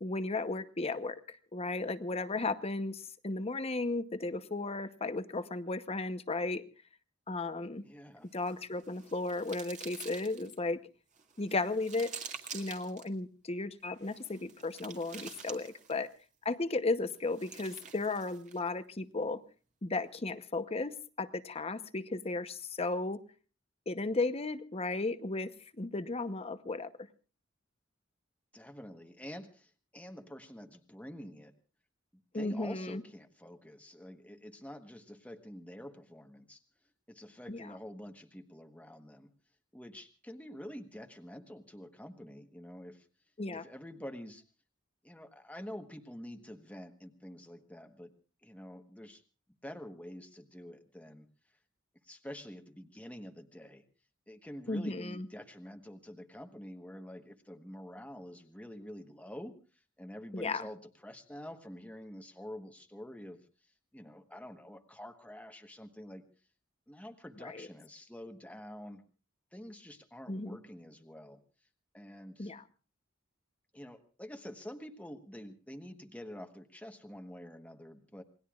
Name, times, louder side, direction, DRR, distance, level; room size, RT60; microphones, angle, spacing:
voice 1, 0.0-6.6 7.3-7.8 8.3-10.8 11.4-12.1 12.5-16.1 16.4-19.4 19.8-23.2 23.9-25.5 25.8-26.9 32.3-33.0 37.5-37.7 43.4-43.7 54.7-55.3 60.3-60.7 67.4-67.7 70.3-70.6 72.4-72.6, left 3 dB, 30° left, 12 dB, 0.9 m, -35 dB
voice 2, 7.8-8.3 28.5-31.5 32.3-36.6 37.1-39.3 39.7-43.1 43.5-44.4 45.0-48.1 48.4-49.2 49.6-51.3 52.0-53.8 54.3-59.6 60.0-63.4 63.9-66.2 66.9-69.0 69.5-71.4 71.9-72.5 73.7-78.2, equal, 5° left, 5 dB, 1.2 m, -47 dB
sound 1, 8.3-10.6 11.1-13.1 14.0-16.1 17.1-18.7, right 6 dB, 40° right, 2.1 m, -48 dB
27.5 x 20.0 x 2.4 m, 0.36 s
head